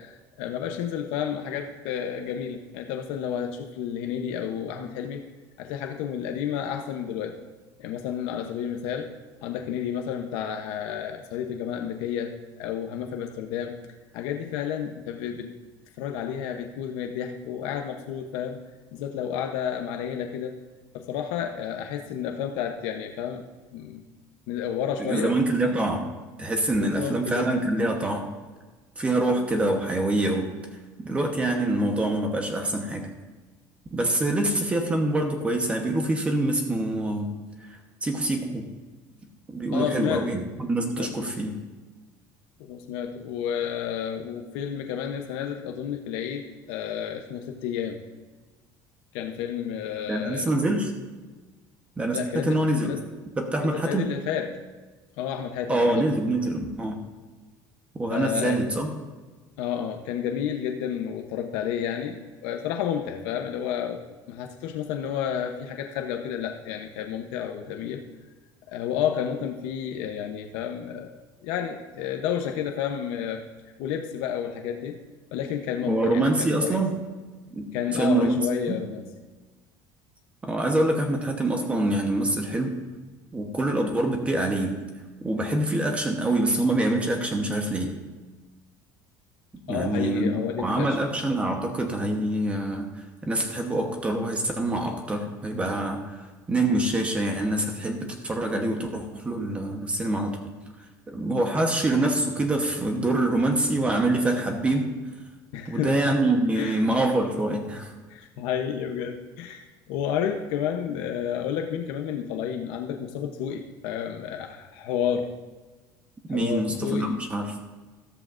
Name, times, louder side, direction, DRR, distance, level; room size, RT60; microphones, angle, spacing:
voice 1, 0.0-5.2 5.6-7.4 7.8-9.1 9.4-13.8 14.1-15.5 16.0-18.6 18.9-20.6 20.9-23.5 23.7-24.0 24.5-25.3 26.8-27.6 39.7-40.3 41.0-41.3 42.6-48.0 49.1-50.5 52.1-53.0 53.6-54.6 55.2-56.1 58.1-58.6 59.6-62.2 62.4-68.0 68.7-73.4 73.8-75.0 75.3-76.8 77.7-79.1 89.7-91.0 105.5-106.2 106.5-106.9 108.1-115.3 116.3-117.1, left 9 dB, 85° left, 4 dB, 0.8 m, -31 dB
voice 2, 25.0-26.1 26.4-28.2 29.0-30.5 31.0-33.1 33.9-37.3 38.0-38.7 39.5-41.6 50.1-50.9 52.0-53.0 53.4-54.1 55.7-57.0 57.9-58.9 75.9-77.0 77.5-78.4 78.7-78.8 80.4-82.8 83.3-84.8 85.2-88.0 89.7-92.8 93.2-100.5 101.1-104.9 105.7-107.9 116.3-117.6, right 1 dB, 15° right, 3 dB, 1.0 m, -25 dB
13.5 x 13.5 x 2.6 m, 1.3 s
cardioid pair, 155°, 8 cm